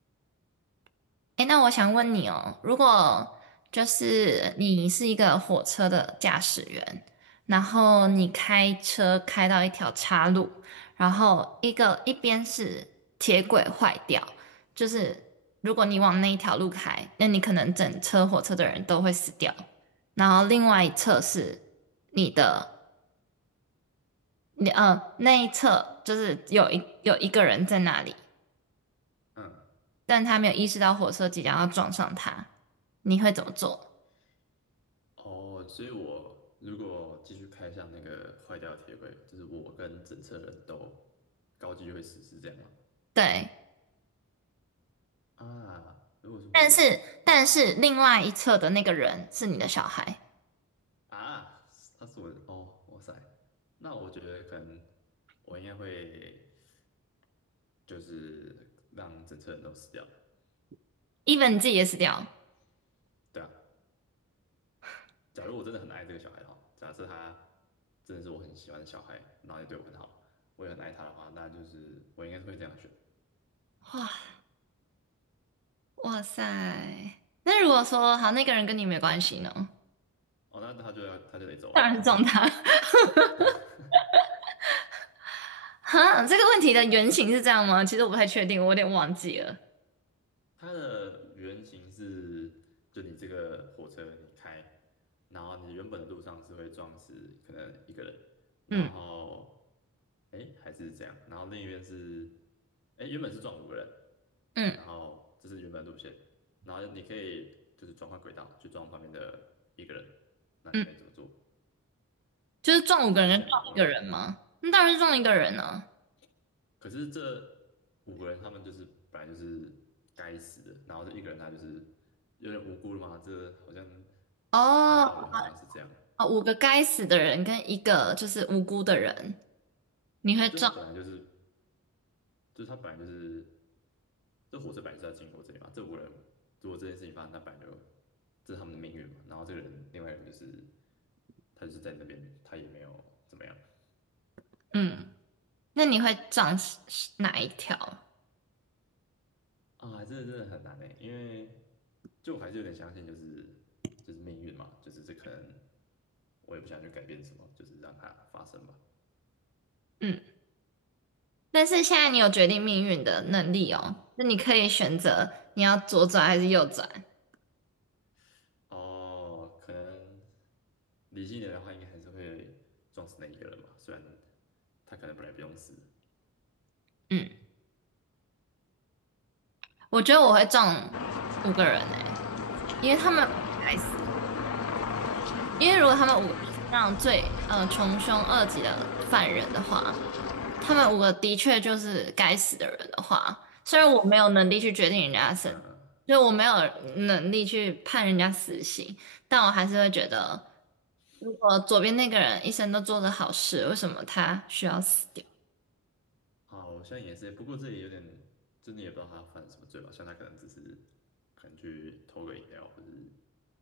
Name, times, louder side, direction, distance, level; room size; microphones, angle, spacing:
voice 1, 1.4-3.3 3.7-7.0 7.5-12.8 13.2-14.3 14.8-15.2 15.6-19.5 20.2-21.6 22.1-22.7 24.6-28.1 30.1-32.4 33.0-33.8 43.2-43.5 46.5-47.0 47.3-50.2 61.3-62.3 64.8-65.0 73.9-74.3 76.0-77.1 77.5-79.7 81.7-83.5 83.9-89.6 98.7-98.9 104.6-104.8 110.7-110.8 112.6-114.4 114.6-115.8 124.5-125.5 126.2-129.4 130.2-130.7 144.7-145.0 145.8-147.9 160.0-160.2 161.5-165.3 165.6-167.0 177.1-177.3 179.9-181.0 181.4-182.0 182.8-183.3 183.6-184.1 185.6-186.3 186.7-190.0 190.6-193.4 193.7-195.5 196.1-200.4 201.2-205.0, right 6 dB, 50° right, 0.4 m, -24 dB
voice 2, 29.3-29.7 35.2-41.0 41.6-42.7 45.4-46.8 51.1-53.2 53.8-54.8 55.4-56.7 57.9-58.7 58.9-60.1 63.3-63.5 65.3-67.4 68.0-70.1 70.6-72.9 73.8-73.9 80.5-82.1 83.4-83.9 90.6-92.5 92.9-94.7 95.3-98.2 98.7-99.5 100.3-102.3 103.0-103.9 104.7-106.2 106.6-107.5 107.8-109.4 109.8-110.1 110.6-111.3 113.2-113.8 116.8-117.5 118.1-119.7 120.2-121.9 122.4-124.0 124.9-126.0 130.5-131.2 132.5-133.5 134.5-136.2 136.6-137.8 138.4-140.7 141.6-143.6 149.8-151.6 152.2-153.5 154.0-155.6 156.5-158.8 168.2-170.3 171.1-172.5 172.9-174.2 174.9-175.8 183.1-183.6 186.1-186.5 195.4-195.9 201.0-201.3 205.1-205.2 206.5-208.2 208.6-210.8 211.4-213.1, left 2 dB, 55° left, 1.7 m, -44 dB
sound 1, 180.9-190.9, left 5 dB, 75° left, 0.8 m, -33 dB
24.0 x 12.0 x 4.9 m
head